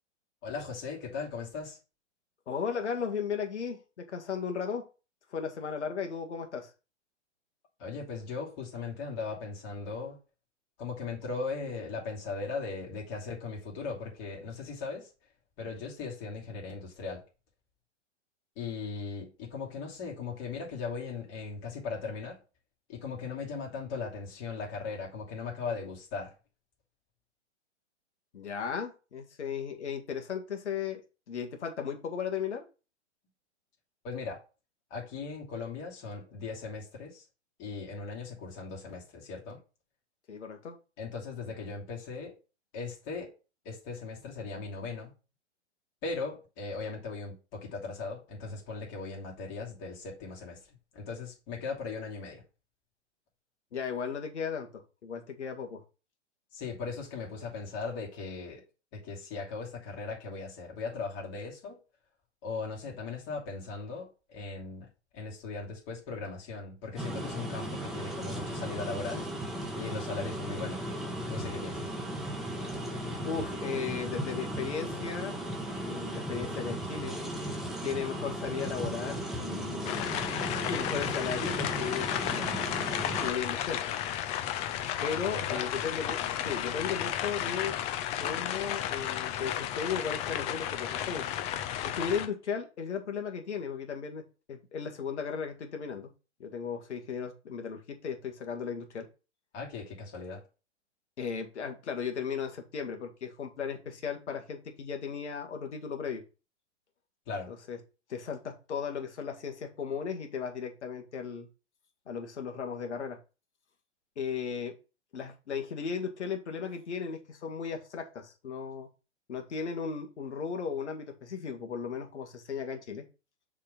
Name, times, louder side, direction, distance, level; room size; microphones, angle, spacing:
voice 1, 0.4-1.8 7.8-10.2 10.8-15.1 15.6-17.2 18.6-22.4 22.9-26.3 34.0-34.4 34.9-37.3 37.6-39.6 41.0-42.3 42.7-43.3 43.6-45.1 46.0-50.6 50.9-52.4 56.5-58.6 58.9-61.8 62.4-64.9 65.1-69.3 69.7-70.9 71.3-71.9 85.3-85.6 99.5-100.4 107.3-107.5, left 4 dB, 35° left, 2.8 m, -38 dB
voice 2, 2.5-4.9 5.3-6.7 28.3-31.0 31.3-32.6 40.3-40.8 53.7-55.8 73.2-75.4 75.8-77.2 77.8-80.1 80.7-83.8 85.0-87.8 88.2-91.3 91.8-94.2 94.5-96.1 96.4-99.1 101.2-106.2 107.5-107.8 108.1-111.5 112.1-113.2 114.2-114.7 115.1-118.9 119.3-123.0, left 6 dB, 70° left, 1.8 m, -36 dB
sound 1, 67.0-83.3, right 1 dB, ahead, 1.1 m, -36 dB
sound 2, 79.8-92.3, left 11 dB, 20° left, 0.4 m, -33 dB
6.6 x 3.9 x 5.2 m
hypercardioid pair, 120°, 35 cm